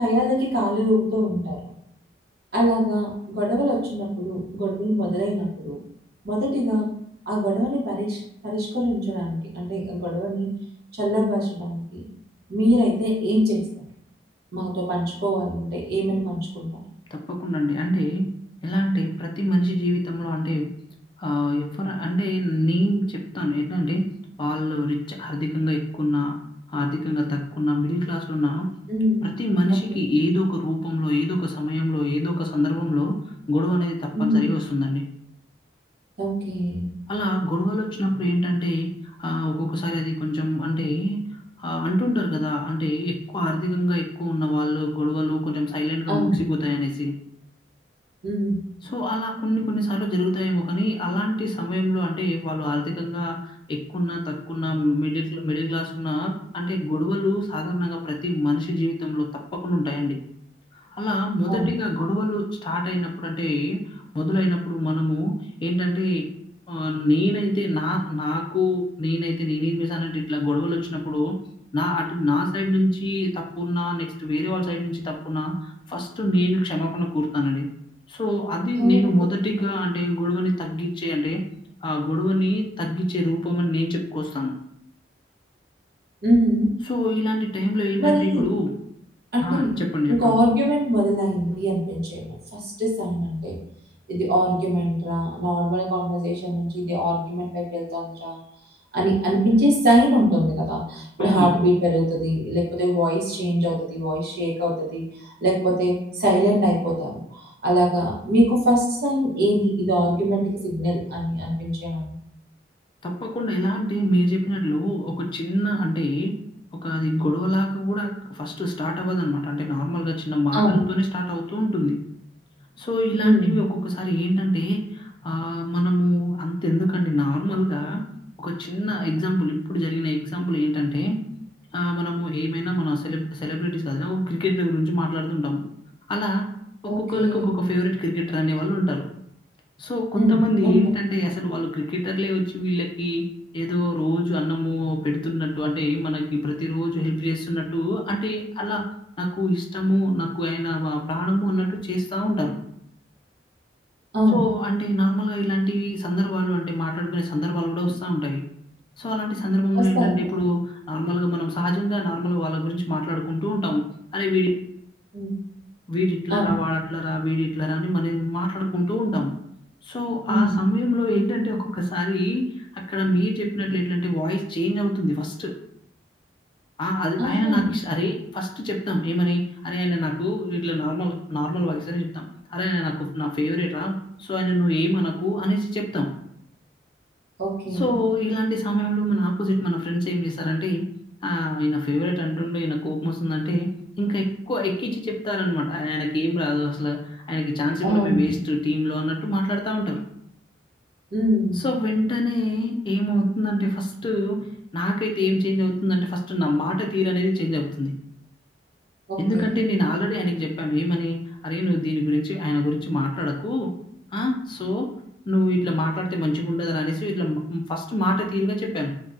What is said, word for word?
కయ్యాలకి కాళ్ళు ఊపుతూ ఉంటాయి. అలాగా గొడవలొచ్చినప్పుడు, గొడవలు మొదలైనప్పుడు మొదటిగా ఆ గొడవని పరిష్ పరిష్కరించడానికి అంటే ఆ గొడవని చల్లబరచడానికి మీరైతే ఏం చేస్తారు? మాతో పంచుకోవాలంటే ఏమని పంచుకుంటారు? తప్పకుండా అండి. అంటే ఎలా అంటే ప్రతి మనిషి జీవితంలో అంటే ఆహ్, ఎవ్వరు అంటే నేను చెప్తాను ఏంటంటే వాళ్ళు రిచ్ ఆర్థికంగా ఎక్కువున్నా, ఆర్థికంగా తక్కువున్నా, మిడిల్ క్లాస్‌లో ఉన్న హ్మ్. ప్రతి ఓకే. మనిషికి ఏదో ఒక రూపంలో, ఏదో ఒక సమయంలో, ఏదో ఒక సందర్భంలో గొడవ అనేది హ్మ్. తప్పనిసరిగా వస్తుందండి. ఓకే. అలా గొడవలొచ్చినప్పుడు ఏంటంటే ఆహ్, ఒక్కొక్కసారి అది కొంచెం అంటే ఆహ్, అంటుంటారు కదా! అంటే ఎక్కువ ఆర్థికంగా ఎక్కువున్న వాళ్ళు గొడవలు కొంచెం సైలెంట్‌గా అవును. ముగిసిపోతాయనేసి. హ్మ్. సో, అలా కొన్ని కొన్ని సార్లు జరుగుతాయేమో కానీ, అలాంటి సమయంలో అంటే వాళ్ళు ఆర్థికంగా ఎక్కువున్నా, తక్కువున్నా మిడిల్ క్లా మిడిల్ క్లాస్ ఉన్నా అంటే గొడవలు సాధారణంగా ప్రతి మనిషి జీవితంలో తప్పకుండా ఉంటాయండి. అలా అవును. మొదటిగా గొడవలు స్టార్ట్ అయినప్పుడు అంటే మొదలైనప్పుడు మనము ఏంటంటే ఆహ్, నేనైతే నా నాకు నేనైతే నేనేం చేశానంటే ఇట్లా గొడవలొచ్చినప్పుడు నా అటు నా సైడ్ నుంచి తప్పున్నా, నెక్స్ట్ వేరే వాళ్ళ సైడ్ నుంచి తప్పున్నా ఫస్ట్ నేను క్షమాపణ కోరుతానండి. సో, అది నేను ఓకే. మొదటిగా అంటే గొడవని తగ్గిచ్చే అంటే ఆ గొడవని తగ్గిచ్చే రూపమని నేను చెప్పుకొస్తాను. హ్మ్. సో, ఇలాంటి టైంలో ఏంటంటే మరి ఇప్పుడు ఆ! అంటే చెప్పండి. ఒక చెప్పండి. ఆర్గ్యుమెంట్ మొదలైంది అనిపించేమో ఫస్ట్ సైన్ అంటే ఇది ఆర్గ్యుమెంట్‌రా, నార్మల్ కన్వర్జేషన్ నుంచి ఇది ఆర్గ్యుమెంట్ వైపెళ్తోందిరా అని అనిపించే సైన్ ఉంటుంది కదా! ఇప్పుడు అవును. హార్ట్ బీట్ పెరుగుతది. లేకపోతే వాయిస్ చేంజ్ అవుతది. వాయిస్ షేక్ అవుతది. లేకపోతే సైలెంట్ అయిపోతారు. అలాగా మీకు ఫస్ట్ సైన్ ఏది? ఇది ఆర్గ్యుమెంట్‌కి సిగ్నల్ అని అనిపించేమని? తప్పకుండా. ఎలా అంటే మీరు చెప్పినట్లు ఒక చిన్న అంటే ఒక అది గొడవలాగా గూడా ఫస్ట్ స్టార్ట్ అవ్వదనమాట. అంటే నార్మల్‌గా చిన్న అవును. మాటలతోనే స్టార్ట్ అవుతూ ఉంటుంది. సో, హ్మ్. ఇలాంటివి ఒక్కొక్కసారి ఏంటంటే ఆహ్, మనము అంతెందుకండి నార్మల్‌గా ఒక చిన్న ఎగ్జాంపుల్ ఇప్పుడు జరిగిన ఎగ్జాంపుల్ ఏంటంటే ఆహ్, మనము ఏమైనా మన సెలబ్ సెలబ్రిటీస్ కాదు ఒక క్రికెటర్ గురించి మాట్లాడుతుంటాం. అలా ఓకే. ఒక్కొక్కళ్ళకి ఒక్కొక్క ఫేవరెట్ క్రికెటర్ అనేవాళ్ళుంటారు. సో, హ్మ్. కొంతమంది ఉంటారు. ఏంటంటే అసలు వాళ్ళు క్రికెటర్‌లే వచ్చి వీళ్ళకి ఏదో రోజు అన్నము పెడుతున్నట్టు అంటే మనకి ప్రతిరోజు హెల్ప్ చేస్తున్నట్టు అంటే అలా నాకు ఇష్టము, నాకు ఆయన వ ప్రాణము అన్నట్టు చేస్తా ఉంటారు. సో, అవును. అంటే నార్మల్‌గా ఇలాంటివి సందర్భాలు అంటే మాట్లాడుకునే సందర్భాలు గూడా వస్తా ఉంటాయి. సో, అలాంటి సందర్భంలో వస్తాయి. ఏంటంటే ఇప్పుడు నార్మల్‌గా మనం సహజంగా నార్మల్‌గా వాళ్ళ గురించి మాట్లాడుకుంటూ ఉంటాము. అరే! వీడి హ్మ్. వీడిట్లరా, అవును. వాడట్లరా, వీడిట్లరా అని మనం మాట్లాడుకుంటూ ఉంటాం. సో, ఆ హ్మ్. సమయంలో ఏంటంటే ఒక్కొక్కసారి అక్కడ మీరు చెప్పినట్లు ఏంటంటే వాయిస్ చేంజ్ అవుతుంది ఫస్ట్. ఆ! అది ఆయన ఆహా! నాకిష్ అరే ఫస్ట్ చెప్తాం ఏమని? అరే ఆయన నాకు ఇట్లా నార్మల్ నార్మల్ వాయిస్‌లోనే చెప్తాం. అరే ఆయన నాకు నా ఫేవరెట్ రా! సో, ఆయన నువ్వేమనకు అనేసి చెప్తాం. ఓకే. సో, ఇలాంటి సమయంలో మన అపోజిట్ మన ఫ్రెండ్స్ ఏం చేస్తారంటే ఆహ్, ఈయన ఫేవరెట్ అంటుండు, ఈయన కోపమొస్తుందంటే ఇంకా ఎక్కువ ఎక్కించి చెప్తారనమాట. ఆయనకేం రాదు అసలు. ఆయనకి ఛాన్స్ ఇవ్వడమే అవును. వేస్ట్ టీమ్‌లో అన్నట్టు మాట్లాడుతా ఉంటారు. హ్మ్. సో, వెంటనే ఏమవుతుందంటే ఫస్టు నాకైతే ఏం చేంజ్ అవుతుందంటే ఫస్ట్ నా మాట తీరనేది చేంజ్ అవుతుంది. ఓకే. ఎందుకంటే నేను ఆల్రెడీ ఆయనకి చెప్పాను. ఏమని? "అరేయ్! నువ్వు దీని గురించి ఆయన గురించి మాట్లాడకు. ఆ! సో, నువ్వు ఇట్లా మాట్లాడితే మంచిగుండదురా" అనేసి ఇట్లా ఫస్ట్ మాట తీరుగా చెప్పాను.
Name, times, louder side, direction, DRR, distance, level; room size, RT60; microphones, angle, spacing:
voice 1, 0.0-1.7 2.5-5.8 6.2-6.9 7.3-10.5 10.9-12.0 12.5-13.9 14.5-16.8 28.9-29.3 29.9-30.1 34.1-34.5 36.2-36.9 46.1-46.4 48.2-48.6 61.5-61.7 78.8-79.0 86.2-86.7 88.0-88.5 89.3-89.8 90.1-93.6 94.1-98.4 98.9-112.1 120.5-120.8 123.2-123.6 136.8-137.5 140.1-140.8 154.1-154.5 159.7-160.4 165.1-165.4 166.3-166.6 170.3-170.6 177.2-177.7 187.4-188.0 197.8-198.4 201.1-201.6 209.1-209.6, equal, 60° right, -3 dB, 0.9 m, -23 dB
voice 2, 17.1-18.3 18.6-20.8 21.2-24.1 24.4-28.8 29.2-33.2 33.5-35.1 37.1-38.9 39.2-47.2 48.8-60.2 60.9-65.4 65.6-66.3 66.7-71.4 71.7-77.7 78.1-81.4 81.8-84.5 86.8-88.7 89.4-90.4 101.2-101.5 113.0-116.3 116.8-122.1 122.8-128.1 128.4-131.2 131.7-135.6 136.1-136.5 136.8-139.1 139.8-143.3 143.5-148.8 149.2-152.6 154.3-158.4 159.0-163.8 164.1-164.5 165.9-169.3 169.8-175.5 176.8-186.1 187.7-190.9 191.2-200.1 201.5-204.5 204.7-208.0 209.2-213.7 214.1-214.9 215.3-218.9, left 1 dB, 25° left, 2 dB, 0.3 m, -25 dB
3.3 x 2.1 x 2.5 m, 0.71 s
head